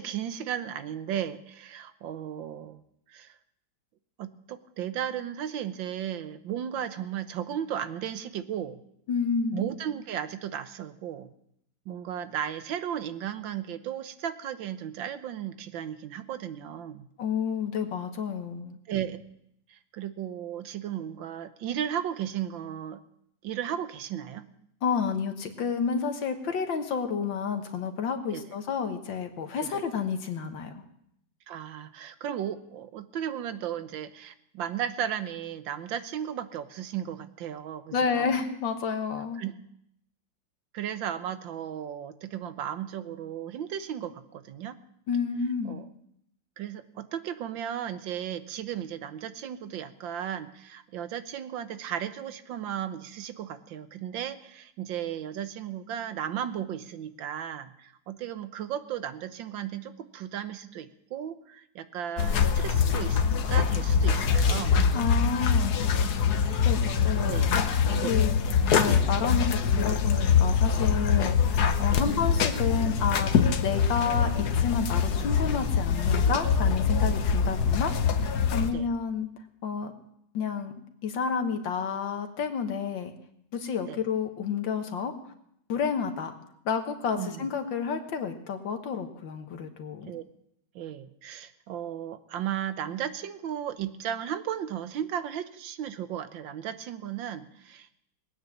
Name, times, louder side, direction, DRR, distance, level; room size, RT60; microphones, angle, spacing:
voice 1, 0.0-2.8 3.1-3.4 4.2-8.8 9.5-11.3 11.9-17.1 18.9-19.2 19.7-23.0 23.4-24.5 28.3-28.4 29.6-29.8 31.5-38.3 39.4-39.5 40.7-44.8 45.6-45.8 46.6-63.2 63.5-64.9 67.2-67.6 67.9-68.1 71.9-72.1 78.7-78.9 83.8-84.0 87.2-87.5 90.0-90.2 90.7-98.0, right 10 dB, 85° right, 12 dB, 1.6 m, -35 dB
voice 2, 9.1-9.7 17.2-18.8 24.8-30.8 37.9-39.4 45.1-45.8 64.9-65.9 66.6-67.6 68.0-68.4 68.7-73.3 73.6-78.1 78.5-79.3 79.6-79.9 80.3-80.7 81.0-83.1 83.5-85.1 85.7-86.3 86.7-90.1, left 6 dB, 80° left, 6 dB, 2.0 m, -30 dB
sound 1, 62.2-78.7, left 6 dB, 60° left, 1.4 m, -24 dB
20.0 x 9.3 x 7.2 m, 0.75 s
omnidirectional pair, 2.0 m